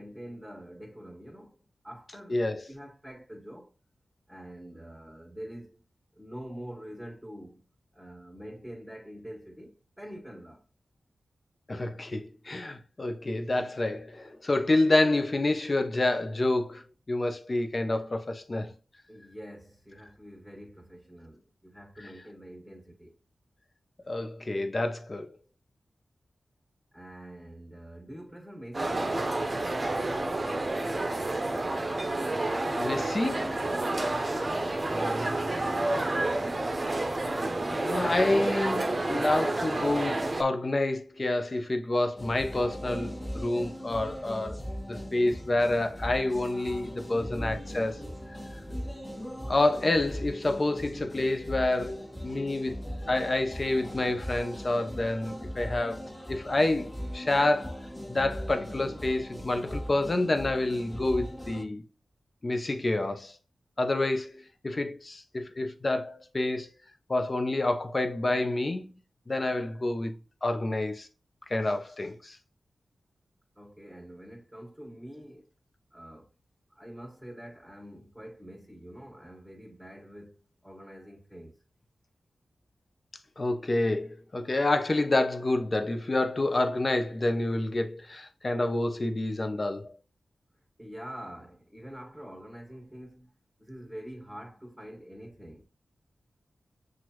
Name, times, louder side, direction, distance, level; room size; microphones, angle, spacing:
voice 1, 0.0-1.6 1.8-2.4 2.7-3.7 4.3-5.8 6.2-7.6 7.9-10.6 19.1-23.1 26.9-30.4 34.0-35.9 73.6-75.4 75.9-76.3 76.8-81.6 90.8-93.3 93.6-95.6, equal, 5° right, 1.7 m, -45 dB
voice 2, 2.3-2.7 11.7-16.8 17.1-18.7 22.0-22.1 24.1-25.3 32.7-33.6 37.0-37.2 37.8-44.6 44.9-48.0 49.5-57.8 58.1-61.8 62.4-63.3 63.8-66.7 67.1-68.9 69.3-70.1 70.4-71.1 71.5-72.4 83.4-89.9, left 2 dB, 45° left, 0.8 m, -28 dB
sound 1, 28.7-40.4, right 2 dB, 40° right, 0.7 m, -29 dB
sound 2, 42.2-61.6, equal, 15° left, 1.4 m, -39 dB
6.0 x 2.5 x 3.0 m
cardioid pair, 40°, 0 cm